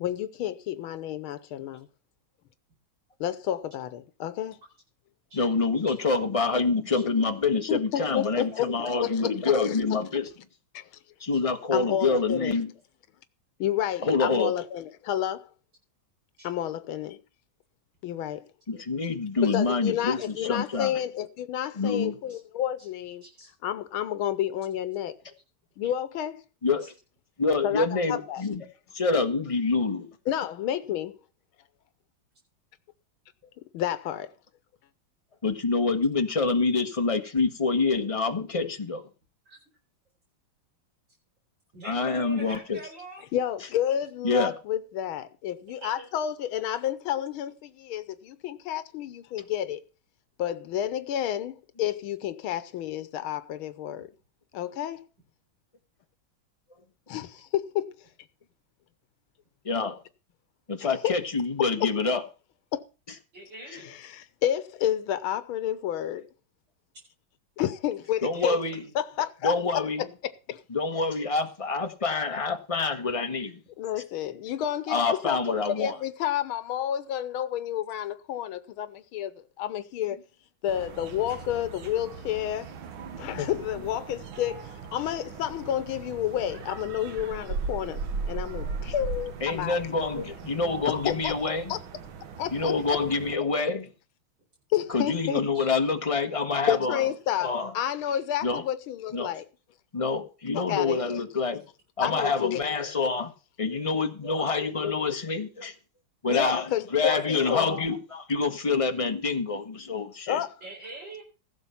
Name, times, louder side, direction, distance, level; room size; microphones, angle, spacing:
voice 1, 0.0-1.9 3.2-4.6 7.7-9.8 10.7-10.8 11.7-12.6 13.6-15.5 16.4-17.2 18.0-18.4 19.4-23.2 23.6-25.2 25.8-26.4 27.6-28.4 30.3-31.2 33.7-34.3 43.3-49.8 50.4-54.1 54.5-55.0 57.1-57.9 60.8-61.1 62.7-62.8 63.8-66.3 67.6-68.6 69.0-70.6 73.8-80.2 80.6-82.7 83.2-88.0 88.3-89.8 91.1-91.4 91.7-91.8 92.4-93.0 94.7-95.5 96.7-99.5 100.5-101.2 102.0-102.6 106.3-107.7 110.3-110.5, left 11 dB, 85° left, 1.7 m, -30 dB
voice 2, 5.3-10.3 11.2-12.7 14.0-14.6 18.7-20.9 21.8-22.1 26.6-26.9 27.4-28.6 28.9-30.1 35.4-39.1 41.8-42.8 44.2-44.5 59.6-60.0 60.7-62.2 68.2-68.8 69.4-70.1 70.7-73.6 74.9-75.9 88.6-88.9 89.4-91.7 92.5-93.9 94.9-97.1 97.4-97.7 98.4-98.6 99.1-99.3 99.9-101.6 102.0-103.3 103.6-105.7 106.2-110.4, left 4 dB, 20° left, 1.0 m, -26 dB
voice 3, 41.7-43.2 45.8-46.1 63.3-64.0 68.3-68.9 95.5-95.7 110.6-111.2, right 2 dB, 60° right, 5.0 m, -44 dB
sound 1, 80.7-93.4, right 4 dB, 75° right, 2.0 m, -38 dB
16.0 x 7.0 x 5.6 m
omnidirectional pair, 2.3 m